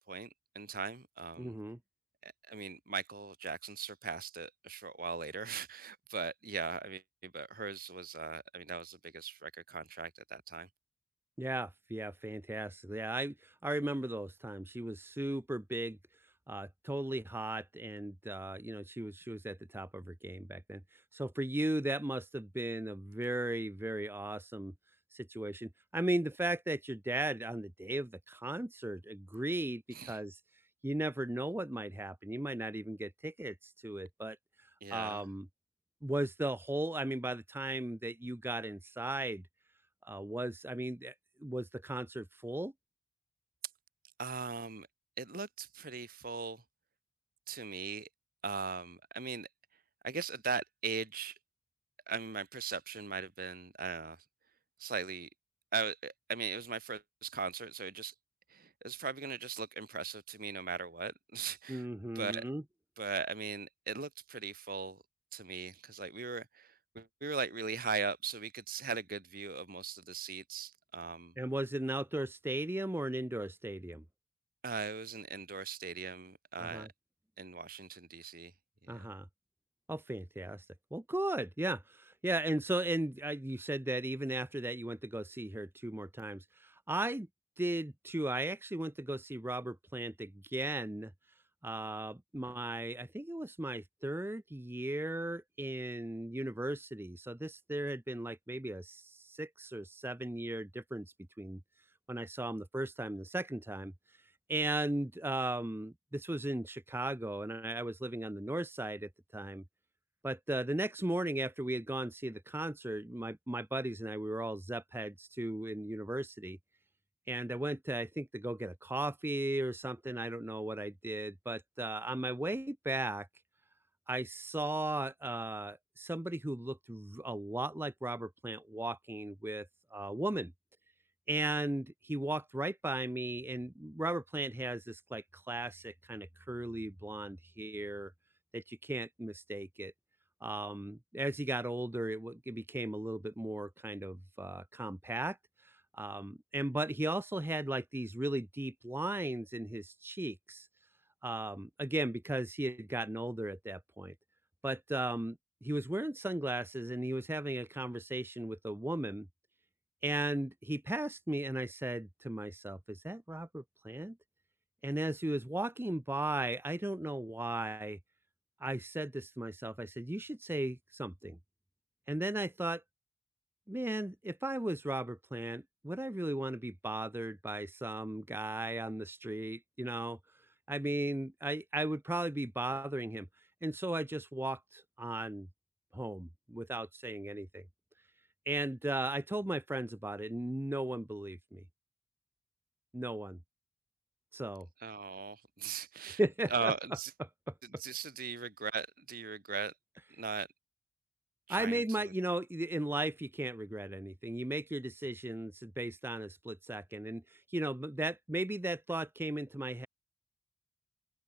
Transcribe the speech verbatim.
point in time. Um, Mhm. eh, I mean, Michael Jackson surpassed it a short while later, but yeah, I mean, but hers was, uh, I mean, that was the biggest record contract at that time. Yeah, f yeah, fantastic. Yeah, I I remember those times. She was super big, uh, totally hot, and, uh, you know, she was she was at the top of her game back then. So for you, that must have been a very, very awesome situation. I mean, the fact that your dad, on the day of the concert, agreed because you never know what might happen. You might not even get tickets to it, but, Yeah. um, was the whole I mean, by the time that you got inside, uh, was I mean, eh, was the concert full? Um, it looked pretty full to me. Um, I mean, I guess at that age, I mean, my perception might have been, I don't know, slightly. I, w- eh, I mean, it was my first concert, so it just it's probably gonna just look impressive to me no matter what. but Mhm. but I mean, it looked pretty full to me because like we were we we were like really high up, so we could s- had a good view of most of the seats. Um, And was it an outdoor stadium or an indoor stadium? uh, it was an indoor stadium uh, Uh-huh, in Washington D C. Yeah. uh-huh. Oh, fantastic. Well, good, yeah. Yeah, and so and, uh, you said that even after that, you went to go see her two more times. I did too. I actually went to go see Robert Plant again, uh, my I think it was my third year in university. So this there had been, like, maybe a six or seven year difference between when I saw him the first time and the second time. And, um, this was in Chicago, and I I was living on the North Side at the time, but, uh, the next morning after we had gone to see the concert, my my buddies and I, we were all Zepp heads too in university, and I went to I think to go get a coffee or something, I don't know what I did, but, uh, on my way back, I saw, uh, somebody who looked r a lot like Robert Plant walking with a woman, and he walked right by me, and Robert Plant has this, like, classic kinda curly blonde hair that you can't mistake it. Um, as he got older, it w it became a little bit more kind of, uh, compact, um, and but he also had, like, these really deep lines in his cheeks, um, again, because he had gotten older at that point. But, um, he was wearing sunglasses, and he was having a conversation with a woman, and he passed me, and I said to myself, "Is that Robert Plant?" And as he was walking by, I don't know why, I said this to myself. I said, "You should say something." And then I thought, "Man, if I was Robert Plant, would I really wanna be bothered by some guy on the street?" You know? I mean, I I would probably be bothering him. And so I just walked on home without saying anything. And, uh, I told my friends about it, and no one believed me. No one. So Oh. uh, s- d- so do you regret? Do you regret not I trying made my to? you know, I in life, you can't regret anything. You make your decisions based on a split second, and, you know, but that maybe that thought came into my head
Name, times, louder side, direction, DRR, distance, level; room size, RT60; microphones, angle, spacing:
voice 1, 0.6-1.5 2.2-10.7 29.9-30.2 34.8-35.2 44.2-44.9 45.2-46.6 47.5-48.1 48.4-49.5 50.0-51.4 52.1-54.2 54.8-55.3 55.7-58.1 58.5-61.9 62.2-62.5 63.0-65.0 65.3-71.3 74.6-76.9 77.4-78.5 78.8-79.1 194.8-196.2 196.5-197.1 197.6-199.7 200.1-200.5 201.5-202.1, right 5 dB, 55° right, 1.8 m, -39 dB
voice 2, 1.4-1.8 11.4-16.0 16.5-24.7 25.1-30.4 30.8-35.5 36.0-39.4 40.0-41.1 41.4-42.7 61.7-62.6 71.4-74.0 76.6-76.9 78.9-79.3 79.9-80.7 80.9-87.3 87.6-91.1 91.6-101.1 101.4-101.6 102.1-103.9 104.5-109.6 110.2-116.6 117.3-123.3 124.1-130.5 131.3-138.1 138.5-139.9 140.4-145.4 145.6-150.7 151.2-154.1 154.6-159.3 160.0-164.2 164.8-168.0 168.6-171.4 172.1-172.8 173.7-180.2 180.7-183.3 183.6-185.5 185.9-187.6 188.5-191.6 192.9-193.4 194.3-194.7 196.2-196.7 201.5-209.9, right 1 dB, 15° right, 0.7 m, -37 dB
open air
head